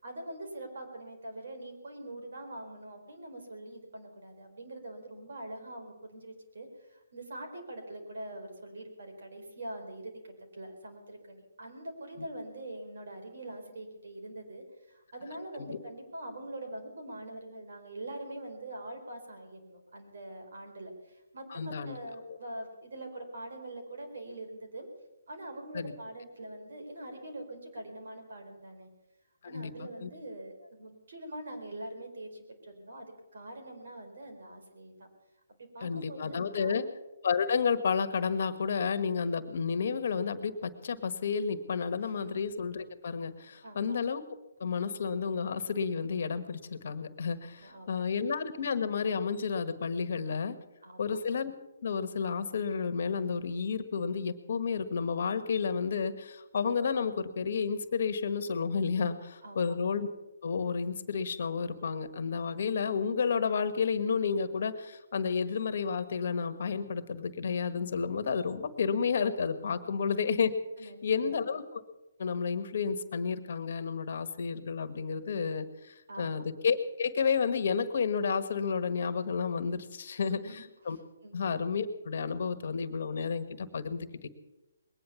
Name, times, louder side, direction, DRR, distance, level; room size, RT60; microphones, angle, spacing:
voice 1, 0.0-10.1 10.5-24.9 25.3-28.9 29.4-33.1 33.3-34.9 35.7-36.9 42.0-42.4 43.6-44.0 47.6-48.3 50.8-51.2 59.4-59.8 69.8-70.1 70.8-71.4 76.1-76.4 80.3-80.5 80.9-81.4, right 1 dB, 70° right, 3 dB, 4.5 m, -44 dB
voice 2, 21.5-21.9 22.3-22.4 25.7-25.9 29.4-30.1 35.8-36.8 37.2-44.2 44.6-50.6 51.0-51.5 51.8-60.1 60.4-70.5 70.8-71.8 72.2-81.0 81.3-84.3, left 6 dB, 60° left, 11 dB, 1.4 m, -31 dB
21.0 x 9.8 x 7.0 m, 0.99 s
hypercardioid pair, 155°, 0 cm